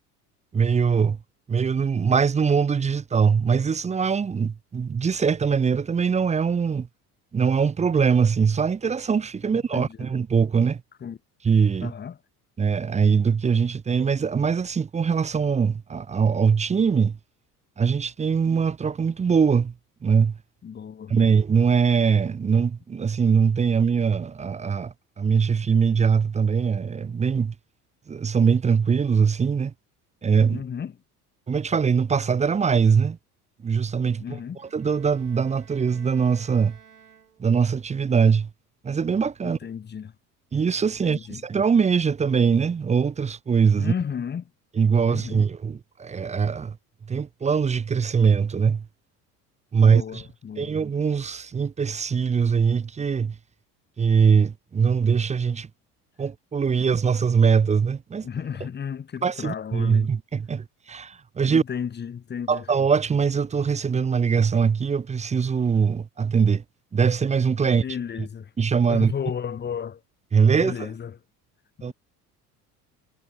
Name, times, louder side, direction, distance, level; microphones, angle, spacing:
voice 1, 0.5-1.2 1.5-6.9 7.3-10.8 11.4-11.9 12.6-17.2 17.8-19.7 20.0-20.4 21.1-27.5 28.1-29.7 30.2-30.6 31.5-33.2 33.6-34.2 34.7-36.8 37.4-38.5 38.8-39.6 40.5-43.9 44.8-46.8 47.1-48.9 49.7-50.2 50.6-53.3 54.0-55.7 56.2-58.3 59.2-61.6 62.5-66.6 66.9-67.8 68.6-69.1 70.3-70.8 71.8-71.9, right 6 dB, 15° right, 0.7 m, -22 dB
voice 2, 11.8-12.2 20.6-21.1 30.4-31.0 34.2-34.6 39.4-40.1 41.0-41.4 43.8-44.5 45.0-45.4 49.8-50.7 58.2-60.1 61.5-62.7 67.6-68.5 68.9-70.0 70.5-71.2 71.8-71.9, left 7 dB, 20° left, 1.4 m, -33 dB
Bowed string instrument, 34.6-37.8, right 7 dB, 80° right, 4.9 m, -53 dB
figure-of-eight pair, 65°, 46 cm